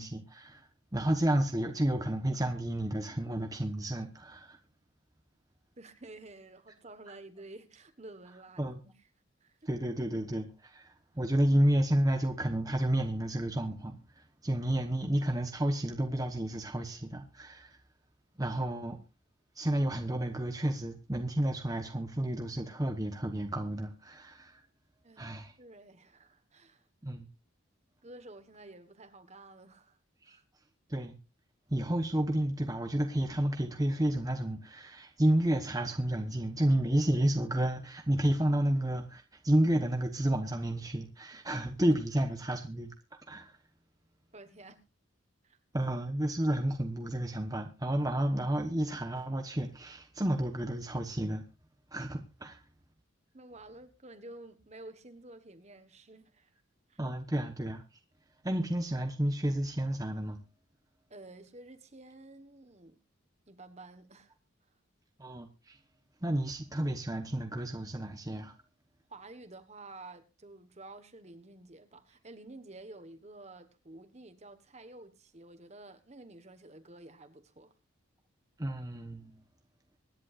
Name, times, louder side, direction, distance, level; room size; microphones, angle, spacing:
voice 1, 0.0-4.6 8.6-8.8 9.7-17.8 18.4-19.0 19.5-24.6 25.2-25.5 27.0-27.3 30.2-30.4 30.9-31.2 31.7-42.9 43.3-43.5 45.7-51.4 51.9-52.6 57.0-57.8 58.4-60.4 65.2-65.8 66.2-68.5 78.6-79.3, right 1 dB, 15° right, 1.0 m, -31 dB
voice 2, 5.8-8.9 9.4-9.7 25.0-26.8 28.0-30.0 30.2-30.4 44.3-44.8 45.4-45.6 53.3-56.5 56.9-57.0 61.1-63.0 63.5-64.3 69.1-77.7, right 2 dB, 30° right, 1.3 m, -51 dB
24.5 x 11.0 x 2.5 m
head